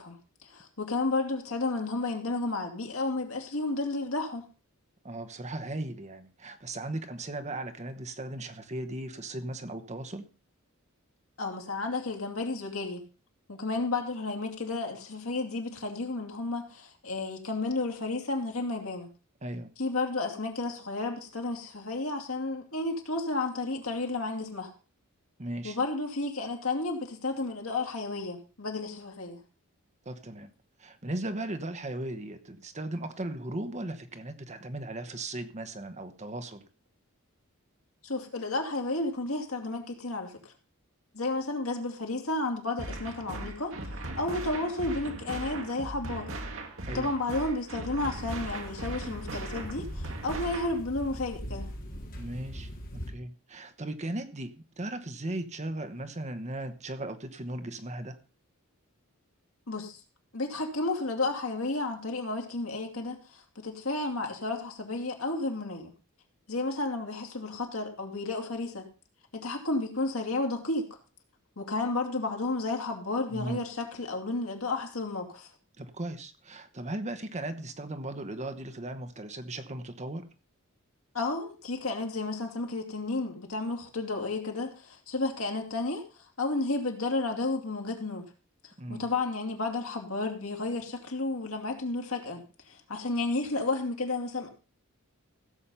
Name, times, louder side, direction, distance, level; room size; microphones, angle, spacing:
voice 1, 0.0-4.5 11.4-13.1 13.5-19.1 19.8-24.7 25.6-29.4 38.0-40.5 41.1-46.3 46.9-51.7 59.7-60.0 60.3-65.9 66.5-68.9 69.3-70.9 71.6-75.5 81.1-88.2 88.9-94.5, left 2 dB, 70° left, 2.9 m, -32 dB
voice 2, 5.0-10.3 19.4-19.7 25.4-25.8 30.0-30.5 30.8-36.7 46.9-47.1 52.2-58.2 73.3-73.6 75.8-80.3 88.8-89.1, right 1 dB, 30° right, 1.1 m, -37 dB
sound 1, 42.8-50.8, right 2 dB, 65° right, 2.0 m, -39 dB
tonerre-eglise, 48.1-53.1, equal, 40° left, 2.6 m, -41 dB
16.0 x 7.4 x 5.6 m
head